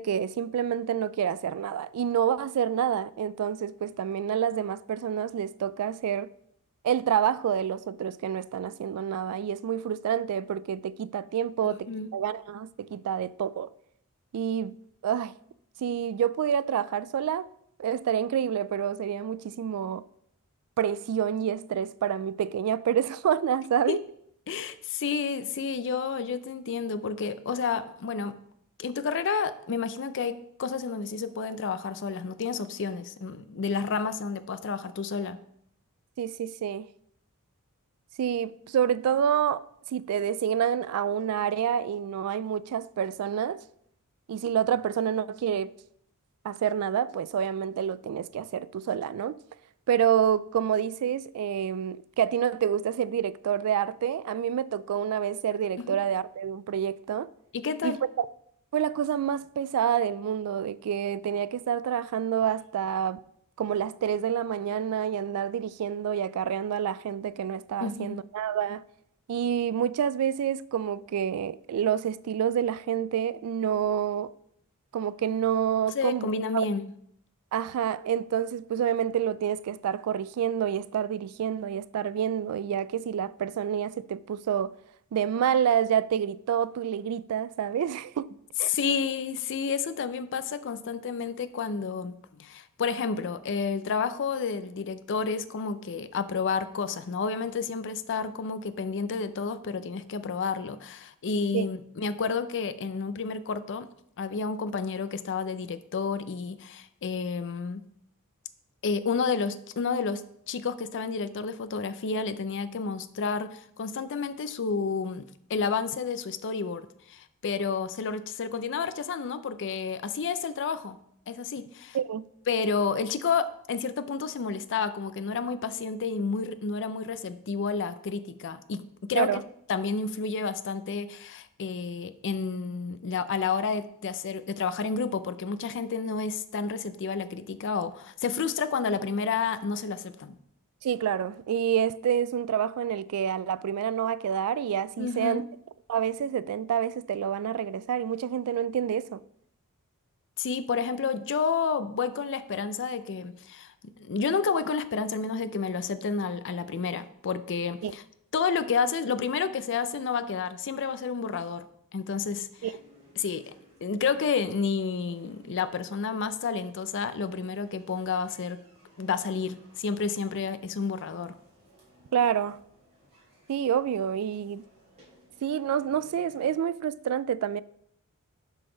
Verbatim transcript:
que simplemente no quiere hacer nada y no va a hacer nada. Entonces, pues también a las demás personas les toca hacer el trabajo de los otros que no están haciendo nada y es muy frustrante porque te quita tiempo, te quita Ujú. ganas, te quita de todo. Y, ay, si yo pudiera trabajar sola, estaría increíble, pero sería muchísimo presión y estrés para mi pequeña persona, ¿sabes? Sí, sí, yo, yo te entiendo, porque, o sea, bueno, en tu carrera me imagino que hay cosas en donde sí se pueden trabajar solas, no tienes opciones mm, de las ramas en donde puedas trabajar tú sola. Sí, sí, sí. Sí, sobre todo si te designan a un área y no hay muchas personas, y si la otra persona no quiere hacer nada, pues obviamente lo tienes que hacer tú sola, ¿no? Pero como dices, em, que a ti no te gusta ser director de arte, a mí me tocó una vez ser Ujú. directora de arte de un proyecto ¿Y qué y fue, tal? fue la cosa más pesada del mundo, de que tenía que estar trabajando hasta como las tres de la mañana y andar dirigiendo y acarreando a la gente que no estaba haciendo Ujú. nada. Y muchas veces como que los estilos de la gente no, como que no Se combinan combinaban. bien. Ajá, entonces pues obviamente lo tienes que estar corrigiendo y estar dirigiendo y estar viendo y ya que si la persona ya se te puso de malas, ya te gritó, tú le gritas, ¿sabes? Sí, sí, eso también pasa constantemente cuando, por ejemplo, el trabajo del director es como que aprobar cosas, ¿no? Obviamente siempre estar como que pendiente de todos, pero tienes que aprobarlo. Sí. Y me acuerdo que en un primer corto había un compañero que estaba de director y em, eh, uno de los, uno de los chicos que estaba en director de fotografía le tenía que mostrar constantemente su, el avance de su storyboard, pero se lo, rech- se lo continuaba rechazando, ¿no? Porque así es el trabajo, es así. Sí. Pero el chico en cierto punto se molestaba, como que no era muy paciente y muy, no era muy receptivo a la crítica. Y creo que Claro. también influye bastante eh, en la- a la hora de, de hacer, de trabajar en grupo, porque mucha gente no es tan receptiva a la crítica o se frustra cuando a la primera no se lo aceptan. Sí, claro. Y este es un trabajo en el que a la primera no va a quedar y así sean Ujú. setenta veces, setenta veces te lo van a regresar y mucha gente no entiende eso. Sí, por ejemplo, yo voy con la esperanza de que, yo nunca voy con la esperanza al menos de que me lo acepten al- a la primera, porque Sí, todo lo que haces, lo primero que se hace no va a quedar, siempre va a ser un borrador. Entonces, sí, sí, creo que ni la persona más talentosa, lo primero que ponga va a ser, va a salir, siempre, siempre es un borrador. claro. Sí, obvio. Y sí, no, no sé, es, es muy frustrante también.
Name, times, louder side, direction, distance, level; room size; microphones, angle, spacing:
voice 1, 0.0-6.3 6.8-11.9 12.1-13.7 14.3-14.8 15.0-15.4 15.8-17.5 17.8-20.0 20.8-24.0 36.2-36.9 38.2-39.6 39.9-43.6 44.3-45.7 46.4-49.3 49.9-57.3 57.8-58.3 58.7-63.2 63.6-68.8 69.3-74.3 74.9-76.3 76.5-76.6 77.5-84.7 85.1-88.3 88.6-88.7 101.5-101.7 121.9-122.2 129.1-129.4 140.8-145.4 145.9-149.2 157.8-157.9 162.6-162.7 172.1-172.6 173.5-174.6 175.4-177.6, right 9 dB, 75° right, 0.3 m, -28 dB
voice 2, 24.5-28.3 28.8-35.4 55.8-56.0 57.5-58.0 67.8-68.2 75.9-76.8 88.6-103.9 104.2-107.8 108.8-110.2 110.5-121.0 121.3-122.0 122.5-128.8 129.1-129.4 129.7-140.4 145.0-145.4 150.4-158.0 158.3-161.6 161.9-162.5 163.2-163.4 163.8-168.6 169.0-171.3, left 5 dB, 55° left, 0.5 m, -30 dB
sound 1, 162.6-176.6, equal, 30° right, 3.4 m, -59 dB
11.5 x 4.0 x 3.9 m
head